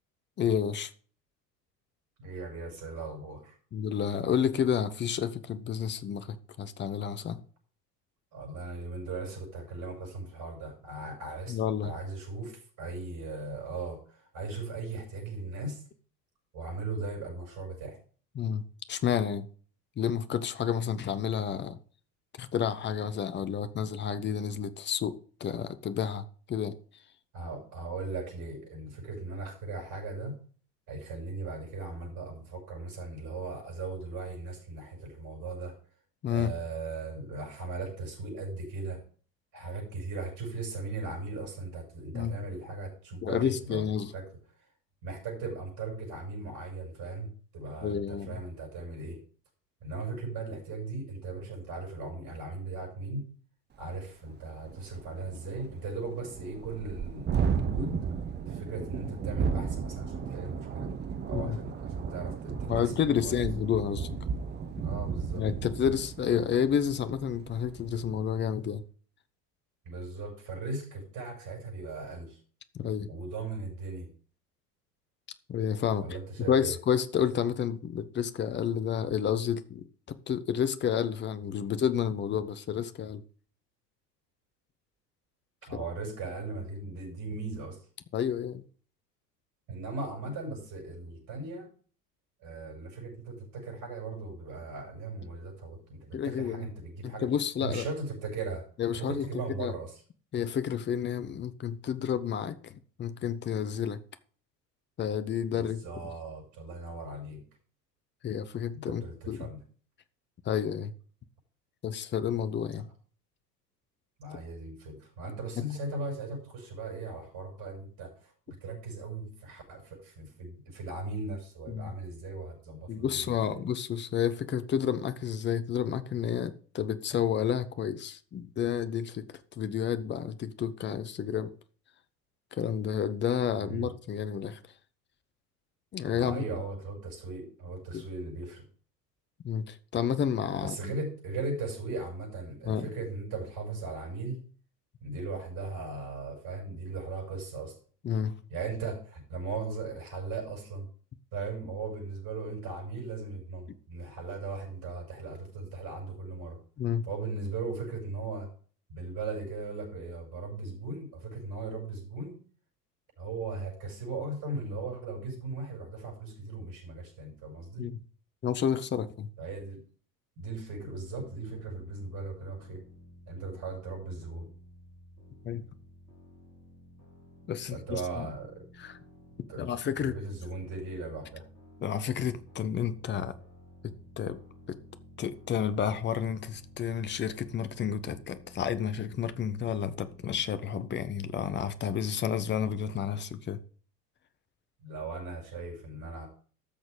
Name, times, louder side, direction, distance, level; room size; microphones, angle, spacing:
voice 1, 0.4-0.9 3.7-7.4 11.5-11.9 18.3-18.6 18.9-19.5 20.0-21.8 22.4-26.7 36.2-36.5 42.1-42.5 43.2-44.1 47.8-48.4 61.3-61.6 62.7-64.2 65.4-68.8 72.7-73.1 75.5-76.0 76.5-83.2 85.7-85.8 88.1-88.6 96.1-96.7 97.0-97.8 98.8-99.3 99.6-99.7 100.3-104.0 105.0-105.8 108.2-109.5 110.4-110.9 111.8-112.9 121.7-121.9 122.9-129.3 129.5-131.5 132.5-134.6 135.9-136.4 137.9-138.0 139.4-140.9 142.6-142.9 148.0-148.4 156.8-157.0 167.8-168.0 168.4-169.3 175.4-175.6 177.5-178.3 178.8-179.0 179.6-180.1 181.8-183.3 184.2-184.4 184.7-184.8 185.2-193.6, left 8 dB, 20° left, 0.9 m, -30 dB
voice 2, 2.2-3.6 8.3-15.8 16.5-18.0 27.3-30.4 30.9-35.7 36.3-39.0 39.5-44.3 45.0-49.2 49.8-53.3 53.8-58.0 58.5-61.0 61.3-63.4 64.8-65.5 69.8-72.4 73.1-74.1 76.0-76.8 85.7-87.9 89.7-91.7 92.4-97.3 97.6-98.6 98.9-100.0 105.5-107.4 108.7-109.6 112.7-112.8 114.2-123.6 133.6-133.9 136.1-138.7 140.6-144.4 145.0-147.8 148.5-150.9 151.3-156.6 157.0-158.5 158.9-162.4 163.2-167.9 169.4-169.8 170.4-172.8 173.3-174.5 177.7-178.6 179.5-179.7 180.0-181.5 194.8-196.3, right 3 dB, 40° right, 6.2 m, -38 dB
Thunderstorm, 53.8-53.9 54.3-54.4 54.7-68.3, right 6 dB, 20° right, 0.9 m, -34 dB
sound 1, 170.7-190.5, left 1 dB, 85° left, 5.7 m, -54 dB
13.5 x 6.4 x 5.2 m
figure-of-eight pair, 75°, 48 cm